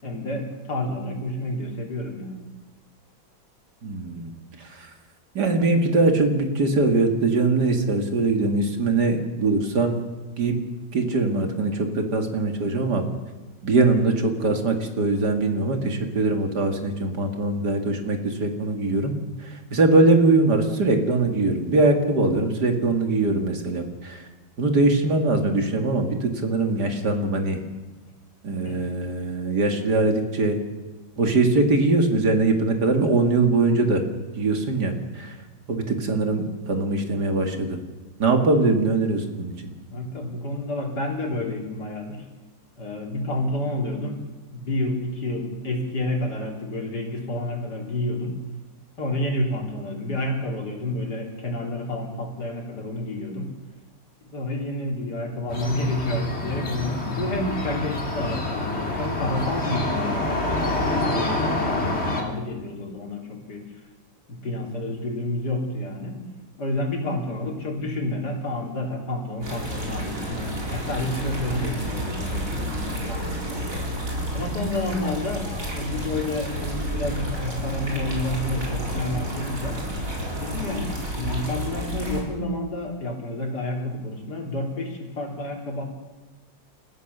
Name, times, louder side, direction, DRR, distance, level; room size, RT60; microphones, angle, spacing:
voice 1, 0.0-2.5 28.6-28.8 39.9-42.3 42.8-44.2 44.5-48.4 49.0-53.5 54.2-63.6 64.3-66.3 66.6-73.7 74.3-79.8 80.4-85.8, left 1 dB, 60° left, 1 dB, 3.9 m, -29 dB
voice 2, 3.8-4.3 4.8-4.9 5.3-10.0 10.4-10.5 10.9-13.0 13.6-19.1 19.4-24.2 24.6-27.6 28.4-30.6 31.2-34.0 34.4-35.4 35.7-37.8 38.2-39.7, right 3 dB, 60° right, 5 dB, 2.8 m, -22 dB
Seagulls Brighton Beach UK, 55.5-62.2, left 2 dB, 35° left, 3.0 m, -27 dB
sound 1, 69.4-82.2, equal, 45° right, 4.8 m, -30 dB
29.5 x 14.5 x 6.8 m, 1.2 s
omnidirectional pair, 2.0 m